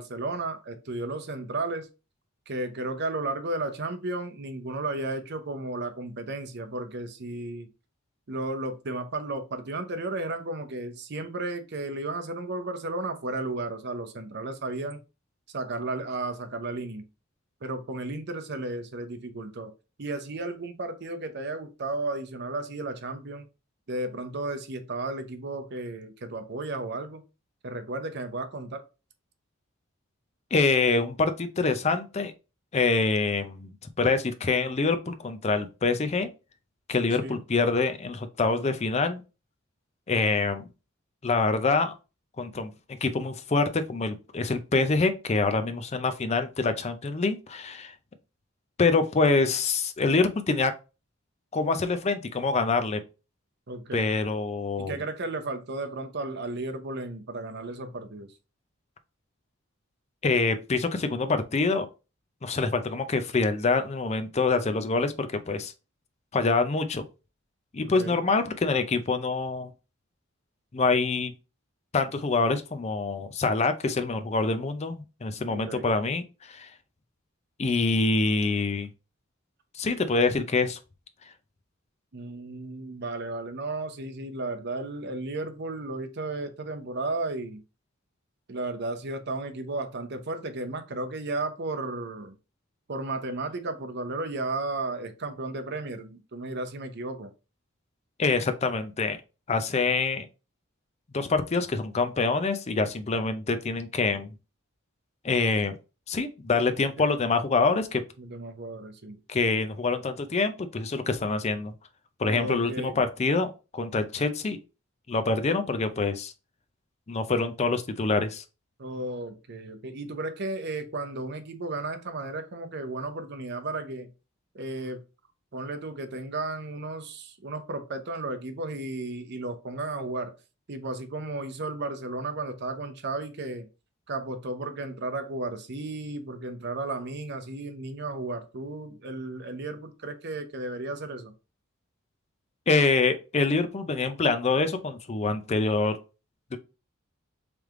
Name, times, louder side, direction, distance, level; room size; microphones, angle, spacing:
voice 1, 0.0-1.9 2.5-7.7 8.3-15.0 15.5-17.0 17.6-19.7 20.0-23.5 23.9-27.2 27.6-28.8 37.2-37.4 53.7-54.1 54.8-58.3 67.8-68.2 75.5-75.9 82.1-87.6 88.5-92.4 92.9-97.3 107.0-107.1 108.2-109.2 112.2-113.0 118.8-124.1 124.5-125.0 125.5-130.3 130.7-133.7 134.1-141.3, right 2 dB, 55° right, 0.7 m, -34 dB
voice 2, 30.5-32.3 32.7-36.3 36.9-39.2 40.1-40.7 41.2-41.9 42.4-42.7 43.0-47.9 48.8-50.7 51.5-53.0 53.9-55.0 60.2-61.9 62.4-65.7 66.3-67.1 67.7-69.7 70.7-71.3 71.9-76.7 77.6-78.9 79.8-80.8 98.2-99.2 99.5-100.3 101.1-104.3 105.2-105.7 106.1-108.0 109.3-111.7 112.2-114.6 115.1-116.3 117.1-118.4 142.7-146.0 146.5-146.6, left 3 dB, 30° left, 0.5 m, -25 dB
3.4 x 3.2 x 3.6 m
head